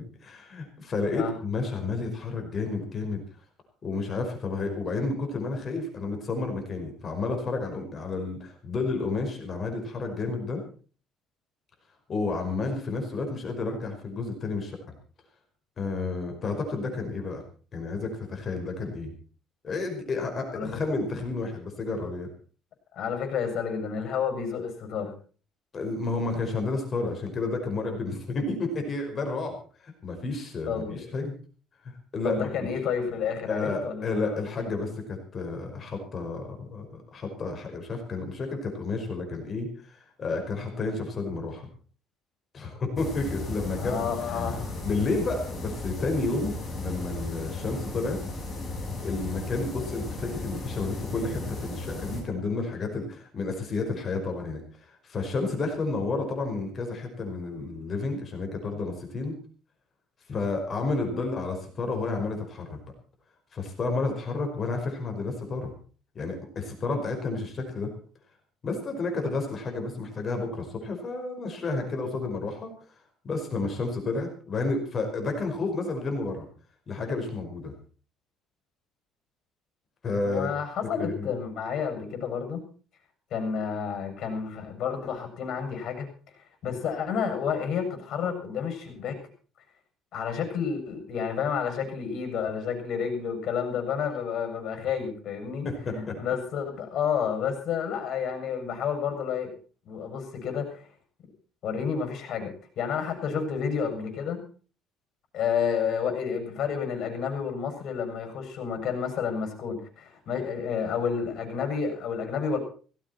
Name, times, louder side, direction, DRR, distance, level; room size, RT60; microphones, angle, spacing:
voice 1, 0.0-3.2 3.8-10.6 12.1-14.8 15.8-17.4 17.7-19.1 19.6-22.3 25.7-29.6 29.8-31.3 31.8-32.7 33.5-41.7 42.5-44.5 44.8-48.2 49.0-54.6 55.0-59.3 60.3-62.8 63.5-65.7 66.1-67.9 68.6-72.7 73.2-76.5 76.9-77.7 80.0-80.5 81.0-81.3 95.6-96.2, left 3 dB, 35° left, 3 dB, 5.2 m, -31 dB
voice 2, 22.9-25.1 30.7-31.1 32.2-34.4 43.8-44.7 61.1-61.3 80.2-82.6 83.3-86.1 86.6-89.2 90.1-95.7 95.9-99.5 99.8-100.9 101.6-104.4 105.3-112.6, left 7 dB, 55° left, 6 dB, 6.9 m, -30 dB
sound 1, 43.0-52.2, left 2 dB, 20° left, 7.6 m, -35 dB
17.0 x 16.5 x 4.3 m, 0.39 s
cardioid pair, 130°, 0 cm